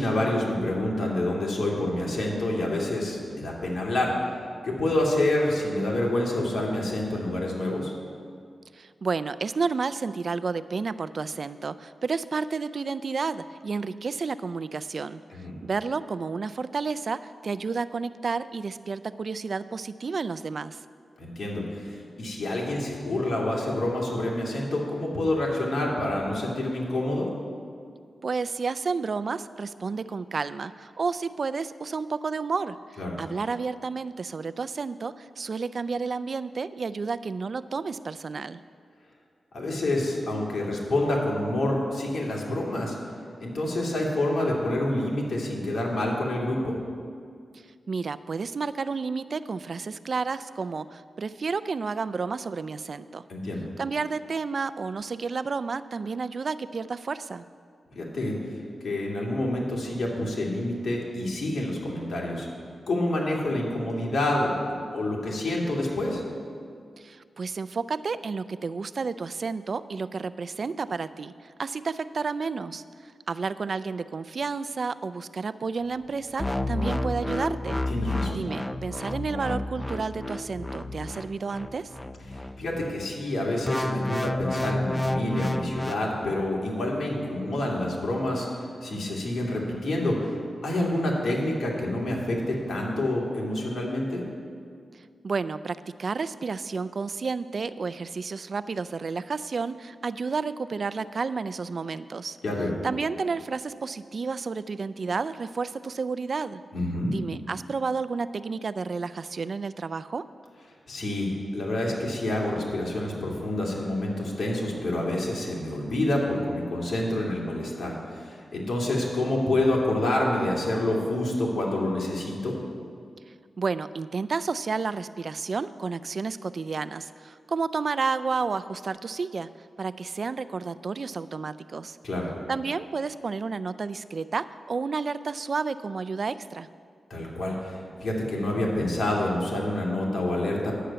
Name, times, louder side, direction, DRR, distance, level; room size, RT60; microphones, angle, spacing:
voice 1, 0.0-4.1 4.6-7.9 15.3-15.5 21.2-27.3 33.0-33.2 39.5-43.0 43.4-46.8 53.3-53.6 57.9-58.3 58.8-62.5 62.9-66.2 77.9-78.4 82.3-90.3 90.6-94.2 102.4-102.7 106.7-107.1 110.9-122.5 132.0-132.3 137.1-140.8, left 1 dB, 65° left, -2 dB, 2.6 m, -27 dB
voice 2, 8.7-20.8 28.2-38.6 47.9-53.3 53.8-57.4 67.0-77.8 78.3-81.9 95.2-102.4 102.8-106.6 107.1-110.3 123.6-129.5 129.8-132.0 132.5-136.7, right 4 dB, 55° right, 14 dB, 0.3 m, -31 dB
sound 1, 76.4-82.9 83.7-86.0, left 1 dB, 10° left, 0.4 m, -30 dB
10.0 x 6.8 x 8.6 m, 2.2 s
wide cardioid pair, 85°, 0 cm